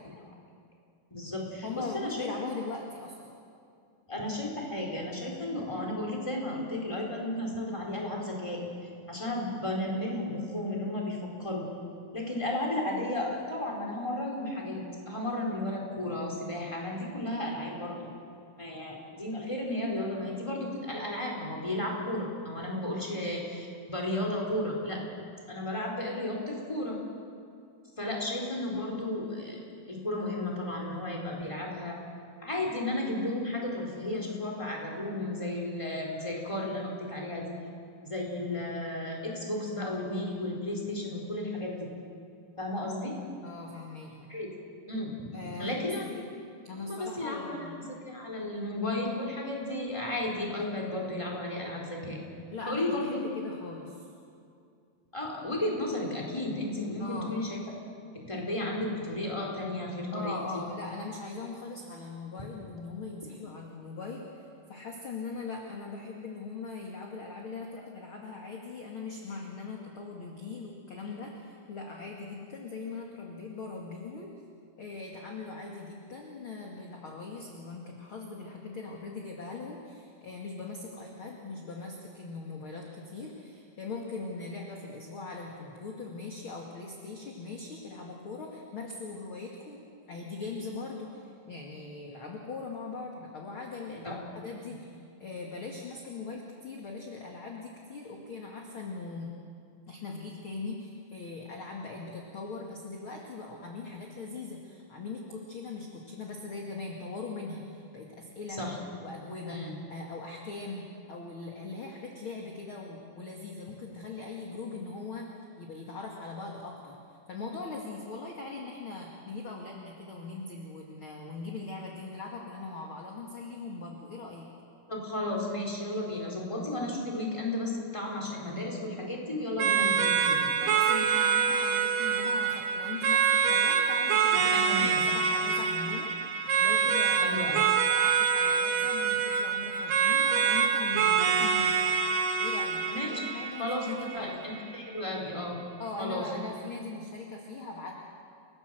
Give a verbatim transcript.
بالضبط. هم بس أنا المفروض شايفة بيلعبوها دلوقتي أصلًا. أنا شايفة حاجة، أنا شايفة إنه آه، أنا باقول لِك زي ما قُلت لِك الiPad ممكن أستخدم عليه ألعاب ذكاء، عشان بانمّي لهم مخّهم إن هُم بيفكّروا، لكن الألعاب العادية طبعًا ما أنا هامرّنهم حاجات، هامرّن الولد كورة، سباحة، ما دي كلّها ألعاب برضه، ما هي دي م غير إن هي رياضة، ما هي دي برضه بتتقال ألعاب، ما هو بيلعب كورة، هو أنا ما باقولش برياضة كورة، لأ، أنا بالعب رياضتي في كورة. فلأ، شايفة إنه برضه آآ الكورة مهمة طبعًا إن هو يبقى بيلعبها، عادي إن أنا أجيب لهم حاجة ترفيهية شافوها فعجبوهم زي ال زي الكار اللي أنا قُلت لِك عليها دي، زي الXbox بقى والWii والPlayStation وكل الحاجات دي، فاهمة قصدي؟ آه فاهماكِ. عادي، إمم، آآ لكن يعني بُصّي، أنا هُم بس الصراحة يلعبوا ألعاب ذكاء على الموبايل والحاجات دي عادي الiPad برضه يلعبوا عليه ألعاب ذكاء، لأ، أنا فقولي لي مش برضه باحب كده خالص. آه، وجهة نظرِك أكيد، أنتِ ممكن آه. تكوني شايفة التربية عندِك بطريقة تانية غير طريقتي. آه، آه، لأ أنا مش عايزاهم خالص على الموبايل وإن هُم ينسجوا على الموبايل، فحاسة إن أنا لأ، أنا باحب إن هُم يلعبوا الألعاب اللي أنا كنت بالعبها عادي، أنا مش مع إن أنا تطوّر الجيل والكلام ده، لأ عادي جدًا زي ما أنا اتربيت باربيهم، آآ اتعاملوا عادي جدًا آه، بالعرايس، ببنك الحظ، بالحاجات اللي أنا already جايباها لهم، آآ مش بامسّك iPad، مش بامسّك إنه موبايلات كتير، آآ ممكن لعبة في الأسبوع على الكمبيوتر ماشي أو PlayStation ماشي، العبوا كورة، مارسوا هوايتكم أهي دي جيمز برضه، يعني العبوا كورة مع بعض، العبوا عَجَل، العبوا صح. الحاجات دي، آآ بلاش مَسْك الموبايل كتير، بلاش الألعاب دي كتير، أوكي أنا عارفة إنه إحنا في جيل تاني، آآ ألعاب بقت بتتطوّر، بس دلوقتي بقوا عاملين حاجات لذيذة، عاملين الكوتشينة مش كوتشينة بس زي زمان، طوّروا منها، بقت أسئلة صح. وأجوبة إمم. آآ أو أحكام أو ال اللي هي حاجات لعب كده و ولذيذة، ممكن تخلّي أي جروب إن هو يبقى يتعرّف على بعض أكتر، فالموضوع لذيذ، والله تعالي إن إحنا نجيب أولادنا كده وننزل ون ونجيب اللعبة دي ونلعبها كلنا مع بعض، أهو نسليهم برضه، إيه رأيك؟ طب خلاص ماشي يالّا بينا، ضبّطي وأنا أشوف الweekend بس بتاعنا عشان المدارس والحاجات دي ويالّا بينا ننزلوا كلنا. خلاص ماشي، أنا عامةً أجازتهم جمعة وسبت، لو أنتِ نفس الكلام تعالي كده نظبط يوم تمام. سبت أجازة عندنا، لو كده حلو أوي. هابعت لِك على الواتساب ونشوف لو هم فاضيين، أو ممكن نروح نشوف، إيه رأيك؟ ماشي، عادي ما فيش خلاص مانع اتفقنا، خالص. دي حاجة حلوة أوي، آه. آه، أنا خلاص أنا اتفقنا. في نادي مشتركة فيه هابعت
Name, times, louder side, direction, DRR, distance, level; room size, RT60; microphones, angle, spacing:
voice 1, 1.1-2.3 4.1-11.6 12.1-18.0 18.6-25.0 25.5-27.0 28.0-29.6 29.9-32.0 32.4-37.5 38.1-41.9 42.6-43.2 44.3-44.5 44.9-45.1 45.6-46.0 46.7-52.2 52.7-53.2 55.1-57.6 58.2-60.3 94.0-94.2 108.6-108.8 109.5-109.8 124.9-130.5 134.4-135.0 137.2-137.6 142.9-143.2 143.6-143.9 144.1-144.3 144.7-145.6 146.0-146.3, left 1 dB, 10° left, -1 dB, 4.1 m, -33 dB
voice 2, 1.6-3.2 43.4-44.3 45.3-46.3 46.6-48.0 52.5-54.1 57.0-57.3 60.1-74.3 74.8-89.8 90.1-94.9 95.2-99.3 99.9-108.6 109.0-109.6 109.9-115.3 115.6-117.0 117.3-124.5 130.6-137.5 137.9-142.0 142.4-142.8 143.2-144.4 145.8-147.9, left 4 dB, 40° left, 0 dB, 2.4 m, -40 dB
sound 1, 129.6-144.6, right 7 dB, 65° right, 3.0 m, -26 dB
30.0 x 18.5 x 7.8 m, 2.4 s
omnidirectional pair, 4.4 m